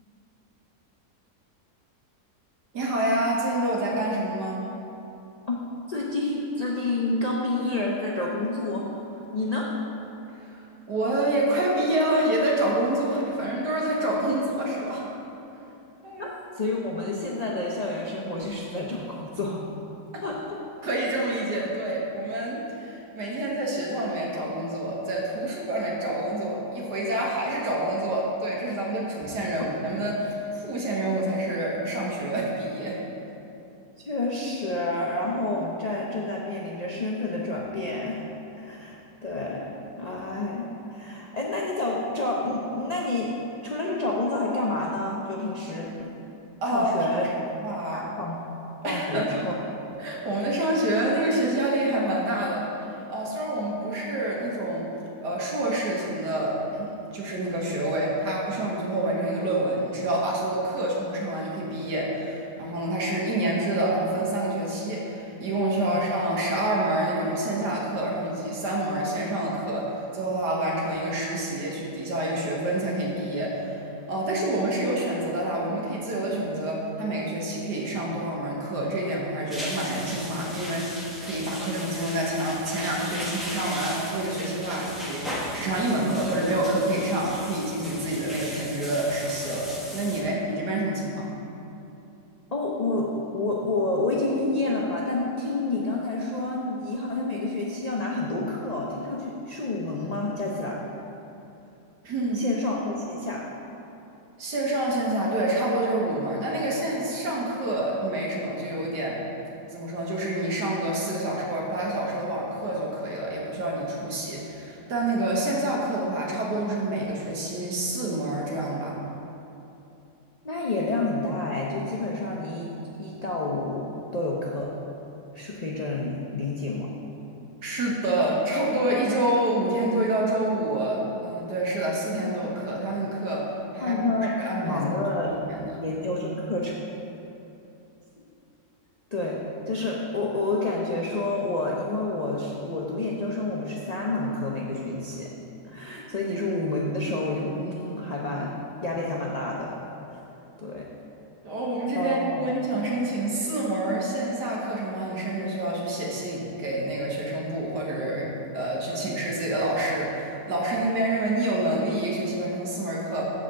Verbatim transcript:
你好呀，最近都有在干什么吗？最近最近刚毕业，在找工作。你呢？我也快毕业了，也在找工作，反正都是在找工作，是吧？所以我们现在的校园生活就是在找工作。可以这么理解。对，我们每天在学校里面找工作，在图书馆里面找工作，一回家还是找工作。对，这是咱们的主线任务，咱们的副线任务才是上学毕业。确实，然后我们在正在面临着身份的转变。对，哎，哎，那你找找，嗯那你除了是找工作还干嘛呢？就平时上啊，平时学的话，放放学之后。我们的上学那个学习压力还蛮大的。啊，虽然我们不是那种呃硕士型的，就是那个学位，它不需要你最后完成一个论文，你只要把所有的课全部上完就可以毕业。然后呢，它是一年制的，然后分三个学期，一共需要上十二门儿那种线下的课，然后以及三门儿线上的课，最后还要完成一个实习，去抵消一个学分才可以毕业。哦，但是我们是有选择的啦，我们可以自由的选择，他每个学期可以上多少门课，这一点我还是觉得蛮人性化的，因为可以把课程集中在前两前两个学期上完，或者学期的话，可以只上一门课，或者没有课可以上，可以进行自己的那个全职的实习了。那你嘞？你这边什么情况？哦，我我我我已经毕业了嘛，但听你刚才说，你好像每个学期要拿很多课哦，听上去是五门吗？加起来，线上和线下。线上线下对，差不多就是五门儿。但那个线上课没什么，就有点怎么说呢？就是你上个四个小时或者八个小时的网课就可以了，也不需要你出席。但那个线下课的话，差不多就是每个学期四门儿这样吧。那也量很大哎，就基本上你一到五都有课，是可以这样理解吗？是的，差不多一周五天，周一到周五，嗯，对，是的，四天都有课。他那个课还不是安排在忙的研究生课程。对，就是我我感觉说我，因为我是我读研究生，我们是三门课每个学期，所以你是五门的时候，我就嗯还蛮压力还蛮大的。对，然后我们这边，如果你想申请四门儿线下课程的话，你甚至需要去写信给那个学生部，或者是呃去请示自己的老师。老师那边认为你有能力去基本上四门儿课，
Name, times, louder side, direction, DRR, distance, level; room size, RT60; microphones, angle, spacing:
voice 1, 2.7-4.6 10.5-10.6 10.9-15.1 16.0-16.3 20.1-20.2 20.8-33.0 46.6-47.1 47.6-48.0 48.8-49.4 50.0-52.7 53.1-54.9 55.2-73.8 74.1-91.3 102.0-102.4 104.4-109.2 109.7-118.9 127.6-134.0 134.2-134.9 135.2-135.8 151.4-163.2, right 1 dB, 85° right, -3 dB, 1.8 m, -27 dB
voice 2, 5.9-8.8 9.3-9.7 16.2-16.3 16.5-19.6 20.2-20.6 29.6-29.7 34.1-38.2 38.6-39.7 40.0-43.3 43.6-46.1 46.7-47.3 47.9-48.4 48.8-49.6 65.8-66.0 92.5-100.8 102.3-103.4 120.4-122.7 123.0-123.8 124.1-124.7 125.3-126.9 133.8-134.3 134.6-135.3 135.8-136.8 139.1-139.4 139.7-145.3 145.6-148.5 148.8-149.8 150.1-150.2 150.6-150.9 151.9-152.5, left 2 dB, 80° left, -3 dB, 0.3 m, -29 dB
sound 1, 79.5-90.2, equal, ahead, 0.7 m, -37 dB
7.6 x 4.2 x 6.8 m, 2.9 s
omnidirectional pair, 1.8 m